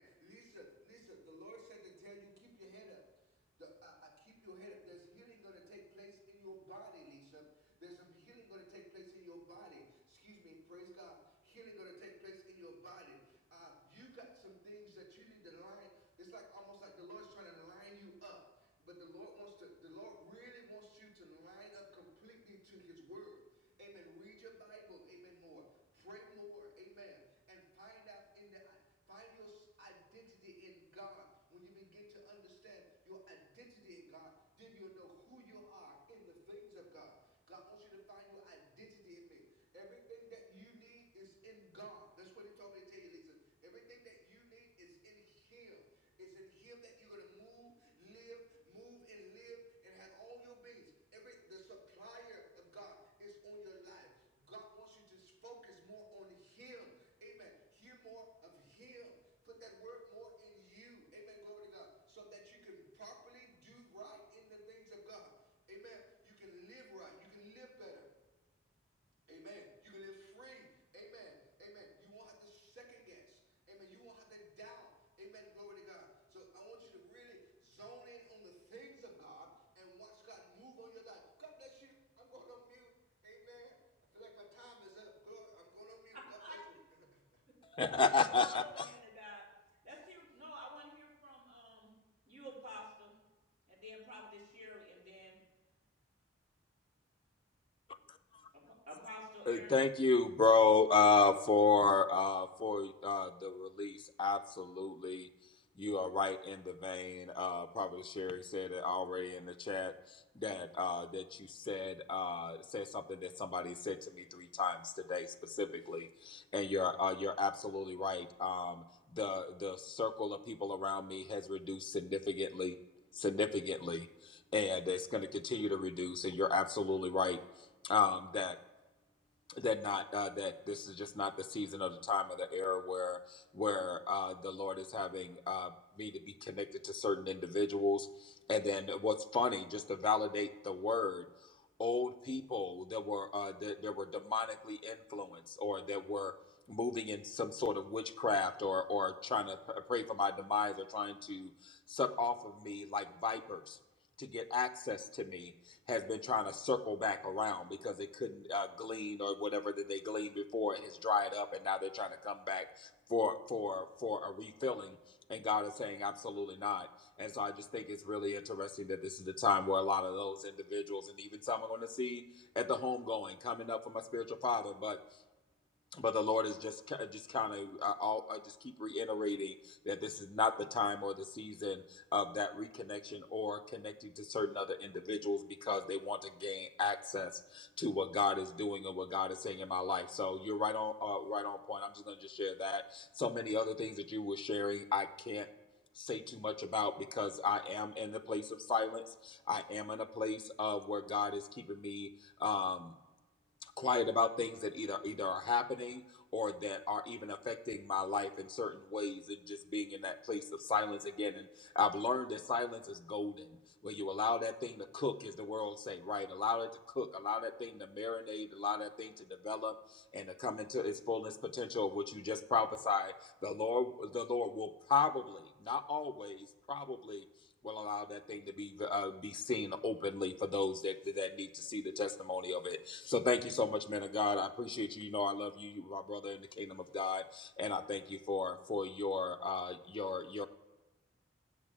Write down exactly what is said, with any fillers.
Lisa, Lisa, the Lord said to tell you, keep your head up. The, uh, keep your head up. There's healing going to take place in your body, Lisa. There's some healing going to take place in your body. Excuse me, praise God. Healing going to take place in your body. Uh, you got some things that you need to line. It's like almost like the Lord's trying to line you up. But the Lord wants to, the Lord really wants you to line up completely to his word. Amen. Read your Bible. Amen. More. Pray more. Amen. And find out in the, find your identity in God. When you begin to understand your identity in God, then you'll know who you are in the things of God. God wants you to find your identity in me. Everything that you need is in God. That's what he told me to tell you, Lisa. Everything that you need is in him. It's in him that you're going to move, live, move and live, and have all your beings. Every, the supplier of God is on your life. God wants you to focus more on him. Amen. Hear more of him. Put that word more in you. Amen. Glory to God. So that you can properly do right in the things of God. Amen. You can live right. You can live better. Amen. You can live free. Amen. Amen. You won't have to second guess. Amen. You won't have to doubt. Amen. Glory to God. So I want you to really zone in on the things of God and watch God move on your life. God bless you. I'm going on mute. Amen. I feel like my time is up. I'm going on mute. God bless you. Let's hear. No, I want to hear from um, you, Apostle, and then Prophetess Sherry, and then Apostle. Hey, thank you, bro, uh, for uh, for uh, the release. Absolutely, you are right in the vein. Uh, Prophetess Sherry said it already in the chat that uh, that you said uh, said something that somebody said to me three times today specifically, and you're uh, you're absolutely right. Um, the the circle of people around me has reduced significantly, significantly, and it's going to continue to reduce. And you're absolutely right um, that. That not uh, that this is just not the season or the time of the era where where uh, the Lord is having uh, me to be connected to certain individuals. And then what's funny, just to validate the word, old people that were uh, that, that were demonically influenced or that were moving in some sort of witchcraft or or trying to pray for my demise or trying to suck off of me like vipers to get access to me, has been trying to circle back around because they couldn't uh, glean, or whatever that they gleaned before has dried up, and now they're trying to come back for for for a refilling. And God is saying absolutely not. And so I just think it's really interesting that this is the time where a lot of those individuals, and even some I'm going to see at the homegoing coming up from my spiritual father, but But the Lord is just just kind of, uh, I'll, I just keep reiterating that this is not the time or the season of that reconnection or connecting to certain other individuals because they want to gain access to what God is doing or what God is saying in my life. So you're right on, uh, right on point. I'm just going to just share that. So many other things that you were sharing, I can't say too much about because I am in the place of silence. I am in a place of where God is keeping me um quiet about things that either either are happening or that are even affecting my life in certain ways, and just being in that place of silence again. And I've learned that silence is golden. When you allow that thing to cook, as the world say, right? Allow it to cook, allow that thing to marinate, allow that thing to develop and to come into its fullness potential of what you just prophesied. The Lord, the Lord will probably, not always, probably will allow that thing to be uh, be seen openly for those that that need to see the testimony of it. So thank you so much, man of God. I appreciate you. You know I love you. You're my brother in the kingdom of God, and I thank you for for your uh, your your.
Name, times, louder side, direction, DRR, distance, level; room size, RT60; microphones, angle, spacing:
voice 1, 0.0-28.8 29.1-68.1 69.3-82.9 83.2-83.8 84.1-86.6 87.0-87.4, right 1 dB, 65° right, -2 dB, 2.9 m, -55 dB
voice 2, 86.1-86.6 87.8-89.5 89.8-92.0 92.3-93.2 93.7-95.4 98.5-99.8, left 1 dB, 40° right, -4 dB, 3.8 m, -51 dB
voice 3, 87.7-88.9 99.5-105.3 105.8-118.8 119.1-122.8 123.1-127.4 127.8-128.6 129.5-141.3 141.8-146.3 146.7-153.8 154.2-155.5 155.9-165.0 165.3-166.9 167.2-172.2 172.6-175.0 175.9-195.5 196.0-202.9 203.6-206.0 206.3-213.5 213.8-216.7 217.0-227.2 227.6-240.5, left 4 dB, 30° left, 10 dB, 0.5 m, -35 dB
8.1 x 6.3 x 7.3 m, 1.1 s
head